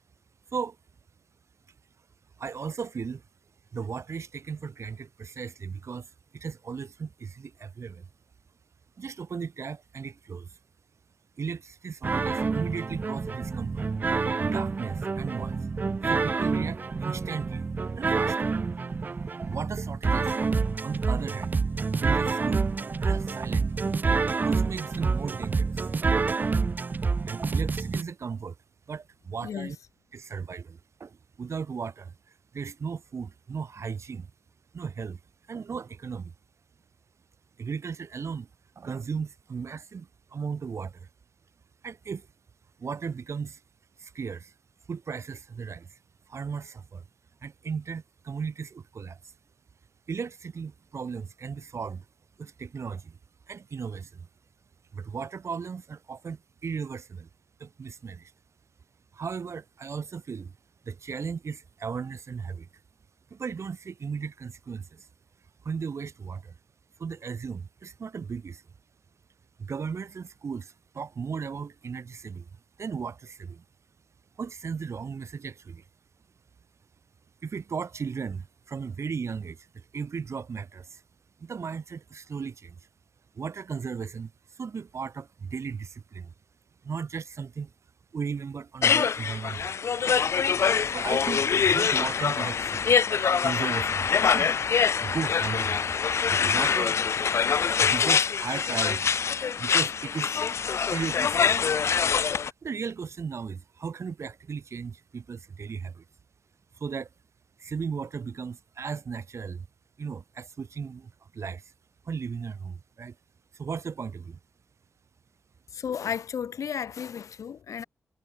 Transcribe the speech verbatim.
So I also feel the water is taken for granted precisely because it has always been easily available. Just open the tap and it flows. Electricity shortages immediately cause discomfort, darkness, and noise, so people react instantly and faster. Water shortages, on the other hand, feel slow and silent, which makes them more dangerous. And electricity is a comfort, but water is, Yes. is survival. Without water, there is no food, no hygiene, no health, and no economy. Agriculture alone consumes a massive amount of water. And if water becomes scarce, food prices will rise, farmers suffer, and entire communities would collapse. Electricity problems can be solved with technology and innovation, but water problems are often irreversible if mismanaged. However, I also feel the challenge is awareness and habit. People don't see immediate consequences when they waste water, so they assume it's not a big issue. Governments and schools talk more about energy saving than water saving, which sends the wrong message actually. If we taught children from a very young age that every drop matters, the mindset would slowly change. Water conservation should be part of daily discipline, not just something we remember on big environment. We'll do it free. I think both water protection Yes, the and brother. conservation should Yes. go hand in hand. Water deserves high priority because it is everything. The real question now is how can we practically change people's daily habits so that saving water becomes as natural, you know, as switching off lights when leaving a room, right? So what's your point of view? So I totally agree with you, and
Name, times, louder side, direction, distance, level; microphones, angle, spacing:
voice 1, 2.4-3.2 3.7-8.1 9.0-10.6 11.4-13.9 14.2-15.6 16.0-17.7 18.0-18.5 19.5-20.4 20.8-21.6 21.9-23.8 24.4-25.9 26.3-26.4 27.3-28.6 28.9-29.8 30.1-32.1 32.5-34.3 34.7-35.2 35.5-36.3 37.6-38.5 38.8-41.1 41.8-42.3 42.8-43.6 44.0-44.5 44.9-46.0 46.3-47.0 47.4-49.3 50.1-52.1 52.4-53.2 53.5-54.3 54.9-57.3 57.6-58.3 59.1-60.5 60.8-62.7 63.3-65.1 65.6-66.6 67.0-68.6 69.6-72.5 72.8-73.6 74.4-75.8 77.4-81.0 81.4-82.9 83.3-86.3 86.8-87.7 88.1-89.7 90.9-93.0 93.4-94.6 95.0-96.0 96.3-97.0 97.8-99.1 99.6-100.4 100.9-101.6 102.6-106.0 106.8-107.1 107.6-109.7 110.0-111.7 112.0-113.2 113.5-114.4, right 5 dB, 60° right, 3.7 m, -36 dB
sound 1, 12.0-28.0, right 4 dB, 35° right, 0.3 m, -28 dB
sound 2, 88.8-102.5, left 6 dB, 60° left, 0.4 m, -24 dB
voice 2, 115.7-117.8, left 7 dB, 80° left, 2.0 m, -33 dB
cardioid pair, 75°, 5 cm